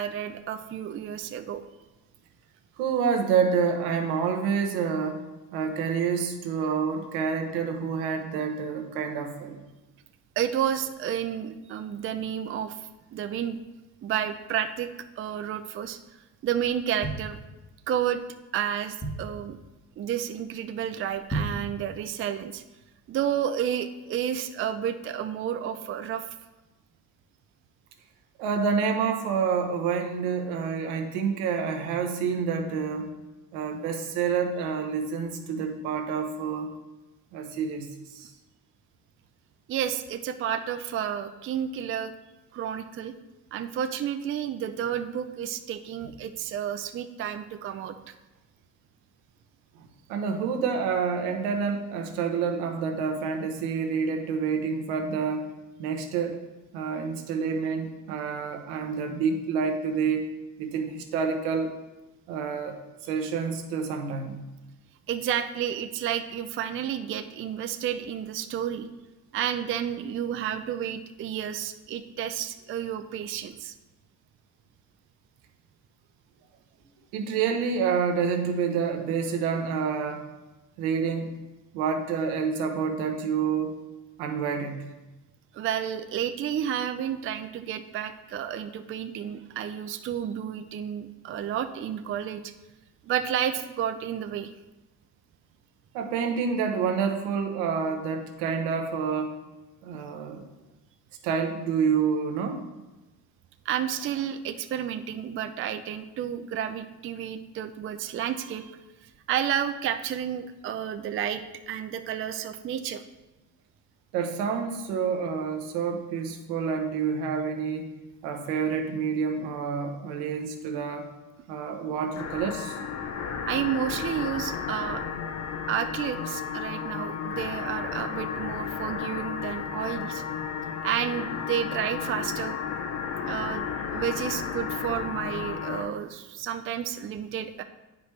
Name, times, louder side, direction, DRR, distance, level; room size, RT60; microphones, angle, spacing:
voice 1, 0.0-1.6 10.4-13.6 14.0-14.9 15.2-16.0 16.4-17.4 17.9-18.2 18.5-19.6 20.0-22.6 23.1-26.3 39.7-42.1 42.5-43.1 43.5-48.1 65.1-68.9 69.3-73.7 85.5-92.5 93.1-94.5 99.9-100.0 103.7-108.8 109.3-113.0 123.5-125.0 125.7-130.2 130.8-132.6 133.3-133.7 133.9-137.6, right 9 dB, 35° right, 9 dB, 0.4 m, -31 dB
voice 2, 2.8-9.6 28.4-33.1 33.5-36.7 37.3-38.3 49.8-55.4 55.8-56.4 56.7-60.3 60.6-61.7 62.3-64.4 77.1-80.2 80.8-81.4 81.7-83.8 84.2-84.9 95.9-99.3 99.8-100.4 101.2-102.6 114.1-117.9 118.2-121.1 121.5-122.8, right 6 dB, 85° right, 4 dB, 1.0 m, -28 dB
sound 1, 17.0-18.0 18.5-18.6 18.7-19.5 20.0-20.2 20.5-20.6 21.1-21.7 22.2-22.3, right 2 dB, 15° left, 1.7 m, -33 dB
sound 2, 122.2-135.9, left 7 dB, 45° left, 0.7 m, -33 dB
9.5 x 5.0 x 3.2 m, 1.1 s
supercardioid pair, 100°, 38 cm